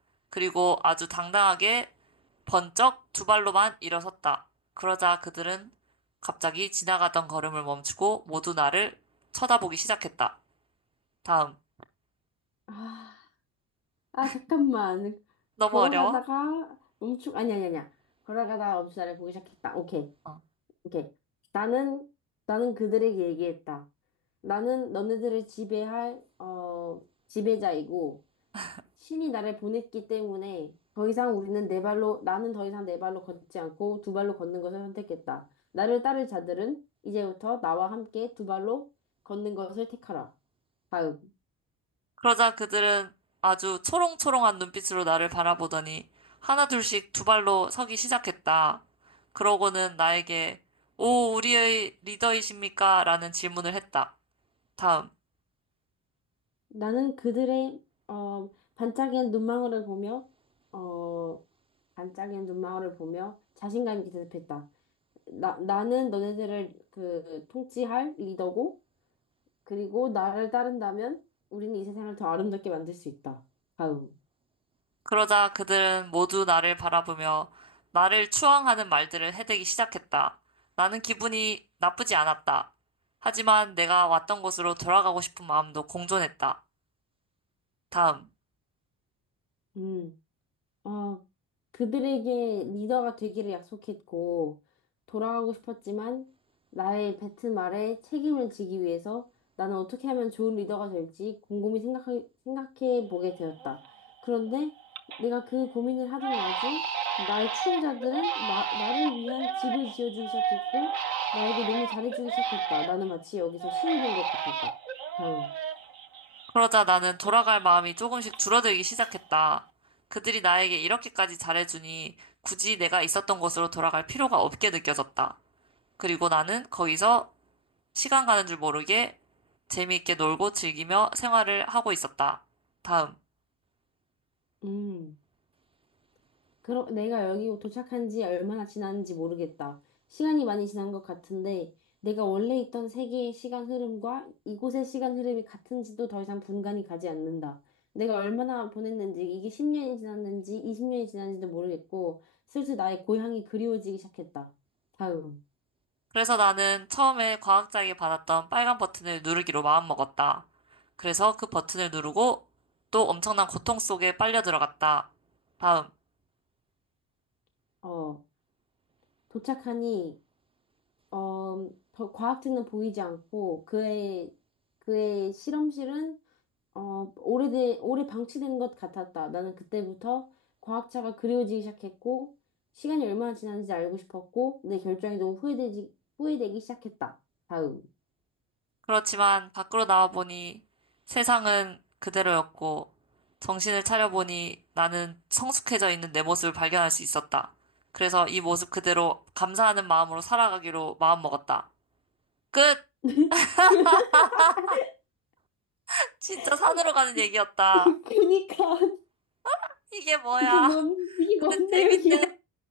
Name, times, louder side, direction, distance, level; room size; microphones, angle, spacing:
voice 1, 0.3-1.9 2.5-4.4 4.8-5.7 6.2-8.9 9.3-10.3 11.2-11.5 14.2-14.3 15.6-16.2 28.5-28.8 42.2-43.1 43.4-46.0 46.4-48.8 49.3-50.6 51.0-54.1 54.8-55.1 75.1-77.5 77.9-80.3 80.8-82.6 83.2-86.5 87.9-88.2 116.5-119.6 120.1-122.1 122.4-125.3 126.0-127.2 128.0-129.1 129.7-132.4 132.8-133.1 156.1-160.4 161.0-162.4 162.9-165.0 165.6-165.9 188.9-190.6 191.1-191.8 192.0-192.8 193.4-197.5 197.9-201.6 202.5-202.8 203.3-204.8 205.9-207.9 209.4-210.8 211.7-211.9 212.1-212.3, right 3 dB, 15° right, 0.3 m, -25 dB
voice 2, 12.7-13.2 14.1-15.2 15.7-16.8 17.0-17.9 18.3-20.1 20.9-21.1 21.5-22.1 22.5-23.8 24.4-27.0 27.3-28.2 29.0-35.4 35.7-36.8 37.0-38.8 39.3-40.3 40.9-41.3 56.7-57.8 58.1-58.5 58.8-60.2 60.7-61.4 62.0-64.6 65.3-66.7 67.0-68.7 69.7-71.2 71.5-73.4 73.8-74.1 89.8-90.1 90.8-91.2 91.7-94.5 95.1-96.2 96.7-99.2 99.6-103.8 104.2-104.7 105.2-106.8 107.2-110.9 111.3-114.7 115.2-115.5 134.6-135.1 136.6-139.7 140.1-141.7 142.0-147.6 147.9-152.2 152.5-154.1 154.3-154.5 155.0-155.4 167.8-168.2 169.3-170.2 171.1-174.3 174.9-176.2 176.8-180.2 180.6-182.3 182.8-185.9 186.2-187.1 187.5-187.8 203.0-203.3 203.7-204.9 206.3-206.8 207.7-209.0 210.4-212.3, left 8 dB, 85° left, 0.6 m, -30 dB
Crying sobbing, 103.0-103.1 103.6-104.1 104.5-105.3 105.6-105.8 106.2-113.1 113.6-116.9 117.2-118.7 119.0-119.5, right 8 dB, 70° right, 0.8 m, -32 dB
10.5 x 5.5 x 2.8 m
figure-of-eight pair, 40°, 49 cm